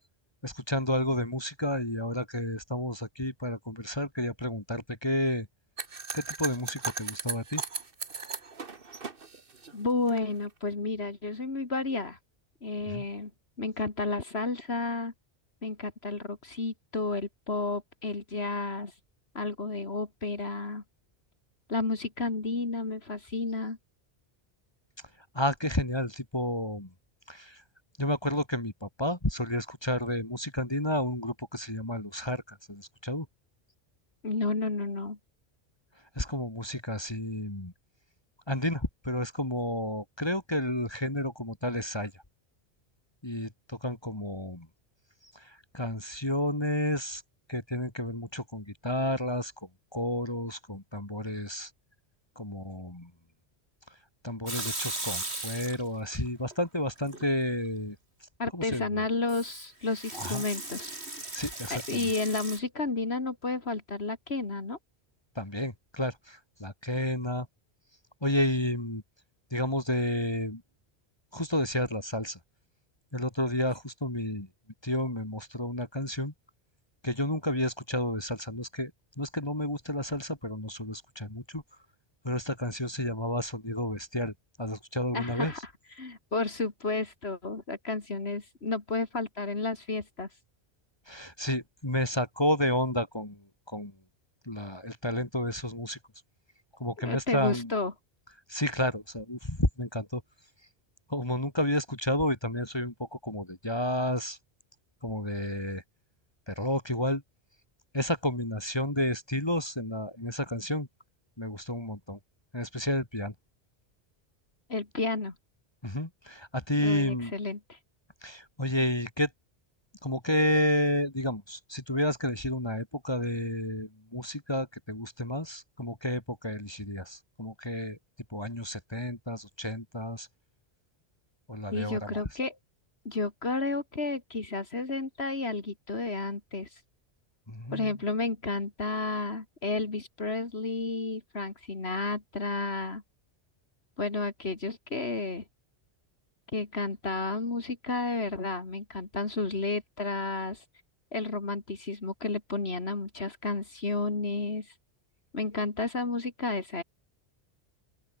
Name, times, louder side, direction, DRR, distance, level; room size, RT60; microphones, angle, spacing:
voice 1, 0.4-5.5 6.1-7.6 12.9-13.0 25.3-26.9 27.3-27.6 28.0-33.3 36.2-37.7 38.5-42.1 43.2-44.7 45.2-47.2 47.5-49.5 49.9-51.7 52.4-53.1 54.2-58.0 58.5-59.0 60.1-60.4 61.3-62.1 65.3-67.5 68.2-69.0 69.5-70.6 71.3-72.4 73.1-74.5 74.8-76.3 77.0-78.9 79.2-81.6 82.2-85.5 91.1-93.9 94.5-96.0 96.8-97.7 98.5-100.2 101.1-104.4 105.0-105.8 106.5-107.2 107.9-110.9 111.4-112.2 112.5-113.3 115.8-117.3 118.2-119.3 120.0-128.0 128.3-130.3 131.5-132.2 137.5-137.9, left 1 dB, 25° left, 2.7 m, -31 dB
sound 1, 5.8-10.2, right 4 dB, 55° right, 1.9 m, -37 dB
voice 2, 9.7-12.2 12.6-13.3 13.6-15.1 15.6-18.9 19.3-20.8 21.7-23.8 34.2-35.2 58.4-61.0 61.7-64.8 85.1-85.6 86.0-90.3 97.0-97.9 114.7-115.3 116.8-117.8 131.7-132.5 133.0-136.8 137.7-143.0 144.0-145.4 146.5-150.6 151.1-154.7 155.3-156.8, left 3 dB, 70° left, 2.8 m, -32 dB
Water tap faucet / Sink (filling or washing) / Liquid, 54.5-56.2 56.5-57.3 59.3-62.6, right 2 dB, 75° right, 5.1 m, -37 dB
open air
omnidirectional pair, 1.1 m